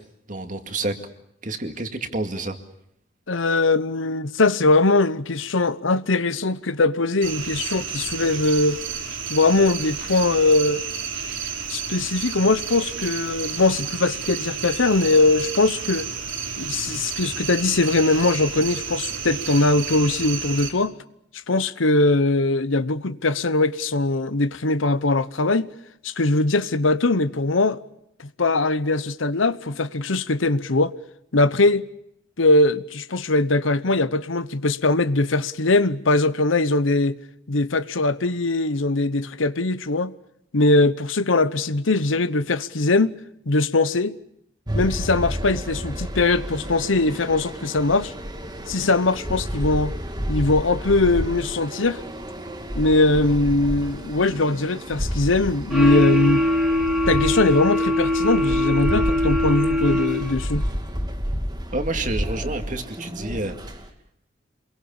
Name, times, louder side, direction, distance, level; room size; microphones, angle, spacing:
voice 1, 0.3-1.0 1.4-2.6 61.7-63.6, right 2 dB, 40° right, 2.2 m, -28 dB
voice 2, 3.3-8.8 9.3-10.8 11.7-16.1 16.6-21.0 21.5-25.7 26.0-27.8 28.2-30.9 31.3-31.9 32.4-37.2 37.5-40.1 40.5-43.2 43.5-44.2 44.7-48.1 48.7-49.9 50.3-52.0 52.7-56.5 57.1-60.7, left 2 dB, 85° left, 1.0 m, -21 dB
Cricket on Summer Night (binaural), 7.2-20.7, right 6 dB, 85° right, 3.1 m, -31 dB
sound 1, 44.7-63.9, equal, 20° right, 2.4 m, -31 dB
sound 2, 55.7-60.5, left 1 dB, ahead, 3.0 m, -22 dB
28.0 x 22.5 x 7.1 m
head